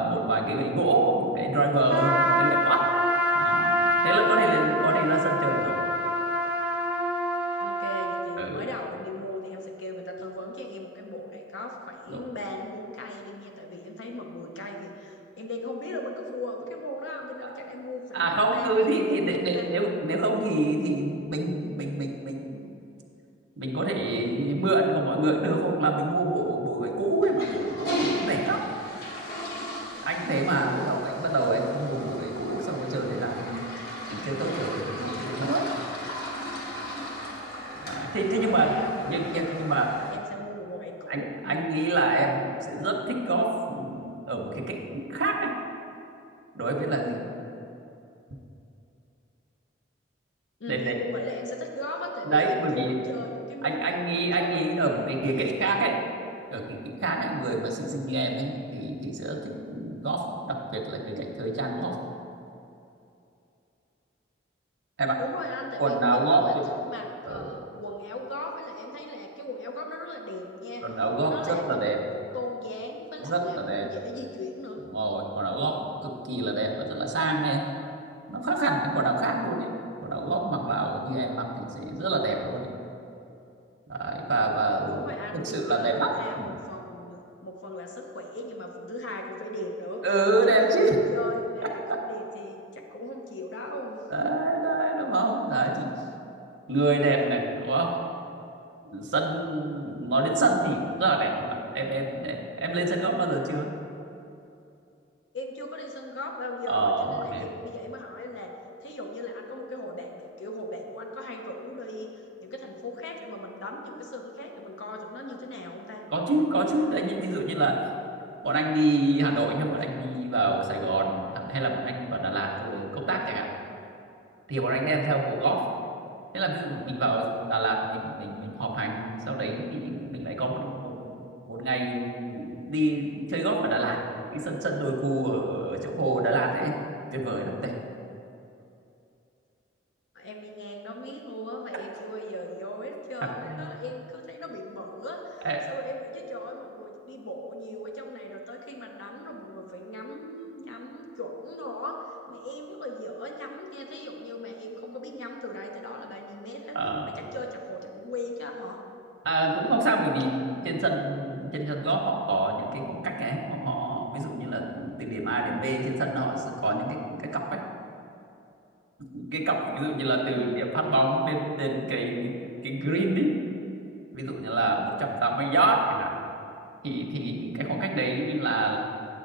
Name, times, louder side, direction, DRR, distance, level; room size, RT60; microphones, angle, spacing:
voice 1, 0.0-2.9 3.4-3.8 4.0-5.8 8.4-8.6 12.1-12.2 17.4-17.5 18.1-22.7 23.6-28.6 30.0-33.6 34.1-35.7 37.8-38.7 39.0-39.9 41.1-45.5 46.5-47.3 50.7-51.0 52.3-53.0 53.6-56.0 56.5-62.0 65.0-65.2 65.8-66.6 67.3-67.4 70.8-72.0 73.2-73.9 74.9-77.6 78.3-79.7 80.0-82.7 83.9-85.0 85.3-86.1 86.4-86.5 90.0-91.0 91.9-92.0 94.1-95.9 96.7-97.9 98.9-103.7 106.7-107.4 116.1-117.8 118.4-123.5 124.5-125.6 126.3-131.2 131.4-134.0 134.3-136.7 137.1-137.7 143.5-143.7 145.4-145.6 156.7-157.1 159.2-167.6 169.0-173.3 174.1-176.1 176.8-178.8, right 2 dB, 85° right, 0 dB, 0.9 m, -27 dB
Trumpet, 1.9-8.3, equal, 5° right, 0.5 m, -25 dB
voice 2, 7.6-19.7 30.6-31.1 38.5-39.5 39.7-41.7 50.6-55.9 65.2-66.6 66.8-70.9 71.3-74.8 84.9-94.0 105.3-108.5 108.8-116.1 140.1-156.8 157.0-158.8 170.3-170.7, left 1 dB, 85° left, 2 dB, 0.8 m, -37 dB
Toilet flush, 27.2-40.1, equal, 55° left, 1.6 m, -37 dB
9.1 x 7.7 x 3.9 m, 2.7 s
head